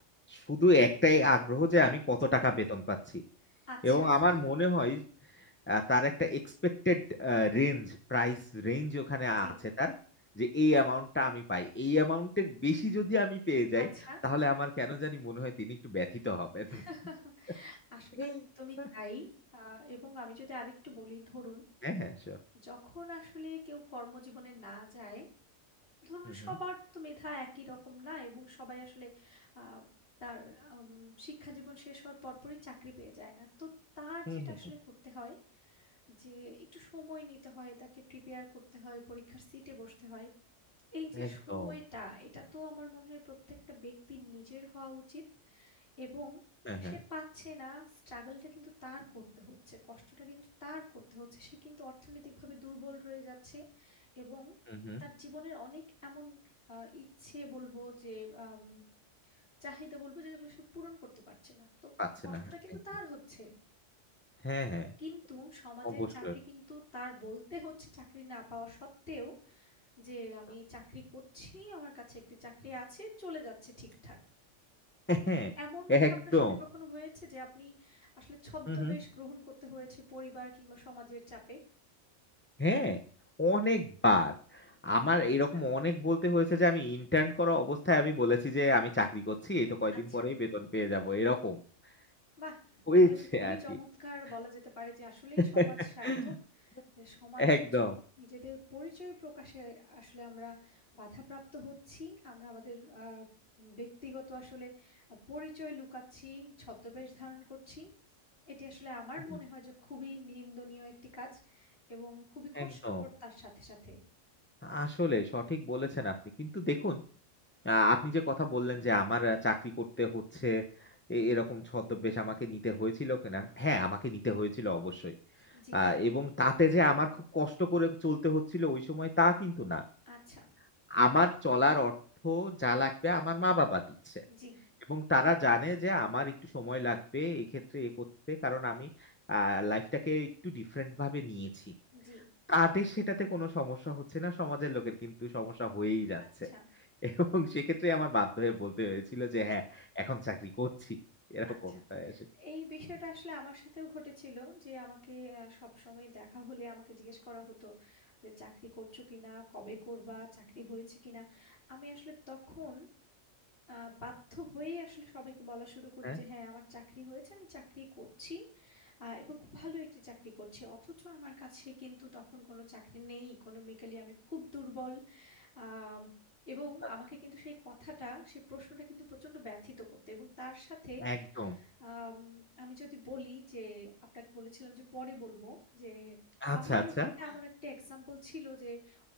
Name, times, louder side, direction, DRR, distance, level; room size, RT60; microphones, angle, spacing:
voice 1, 0.3-3.0 3.8-5.0 5.7-9.9 10.4-13.9 14.2-16.7 18.2-18.4 18.8-18.9 21.8-22.4 34.3-34.4 41.2-41.7 46.7-46.9 54.7-55.0 62.0-62.4 64.4-64.9 65.8-66.3 75.1-75.5 75.9-76.6 78.7-79.0 82.6-83.0 83.4-91.6 92.9-93.6 95.6-95.7 96.0-96.3 97.4-97.9 112.6-113.0 114.6-117.0 117.6-125.1 125.7-129.8 130.9-131.9 132.2-134.1 134.9-137.9 138.3-141.6 142.5-146.5 147.0-151.0 151.3-152.1 166.0-166.2 181.0-181.6 186.4-187.1, left 2 dB, 10° left, 5 dB, 0.6 m, -30 dB
voice 2, 3.7-4.4 9.3-9.6 13.8-14.2 16.7-18.3 18.6-21.6 22.5-25.3 26.0-29.9 30.2-33.7 34.0-40.3 40.9-43.4 43.7-46.4 46.8-54.6 55.0-56.4 56.7-58.8 59.2-61.9 62.2-63.5 65.0-74.2 75.6-76.0 76.3-76.4 76.7-81.6 85.5-85.6 89.9-90.3 92.4-92.6 92.9-96.3 96.6-97.8 98.2-103.3 103.6-107.9 108.5-114.0 125.5-125.8 130.1-130.5 134.3-134.6 141.9-142.3 146.2-146.7 151.5-151.8 152.4-162.9 163.7-176.1 176.5-181.1 181.3-186.2 186.5-189.1, left 2 dB, 50° left, -1 dB, 3.5 m, -47 dB
9.2 x 6.6 x 7.4 m, 0.44 s
omnidirectional pair, 1.3 m